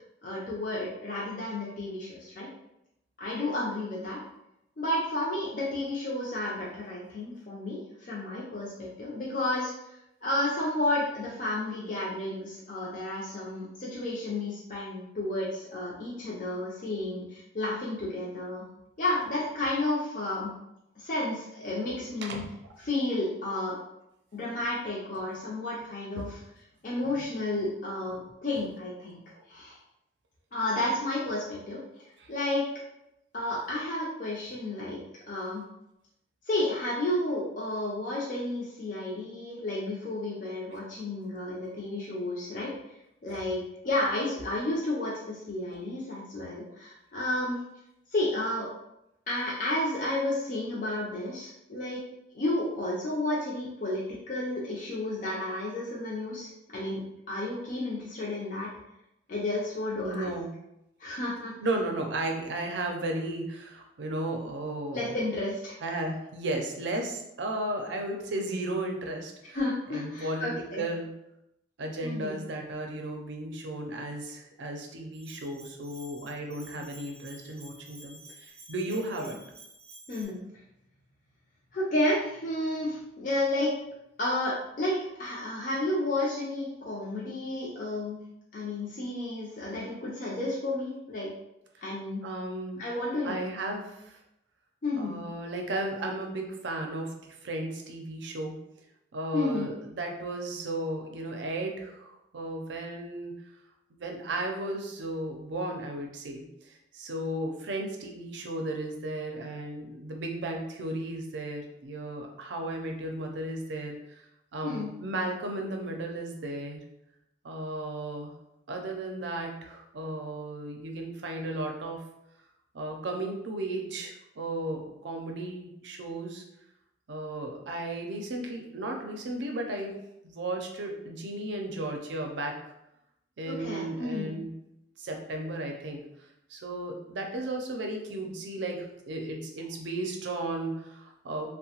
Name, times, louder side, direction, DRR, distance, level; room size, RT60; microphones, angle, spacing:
voice 1, 0.2-2.5 3.2-4.2 4.8-9.7 10.2-18.6 19.0-20.5 21.0-22.4 22.8-23.8 24.3-26.4 26.8-29.2 29.5-29.8 30.5-31.8 32.3-32.6 33.3-35.0 35.3-35.6 36.5-42.7 43.2-47.6 48.1-48.7 49.3-52.0 52.3-58.7 59.3-60.3 61.0-61.5 64.9-65.8 69.5-70.8 72.0-72.4 78.9-79.0 80.1-80.4 81.7-83.7 84.2-88.2 88.5-91.3 91.8-92.2 92.8-93.3 94.8-95.2 99.3-99.7 114.6-114.9 133.5-134.3, left 1 dB, 45° left, -5 dB, 0.5 m, -31 dB
voice 2, 60.0-60.5 61.6-65.2 65.8-69.6 69.9-71.1 71.8-79.4 92.2-92.9 93.2-94.2 95.0-98.5 99.1-103.3 103.9-114.3 114.5-116.8 117.4-118.3 118.7-122.0 122.7-126.4 127.1-129.9 130.2-132.7 133.4-134.5 135.0-136.0 136.5-141.5, right 1 dB, 70° right, 3 dB, 0.5 m, -35 dB
Bell, 75.1-80.3, right 2 dB, 30° right, 0.7 m, -51 dB
2.8 x 2.1 x 2.8 m, 0.83 s
head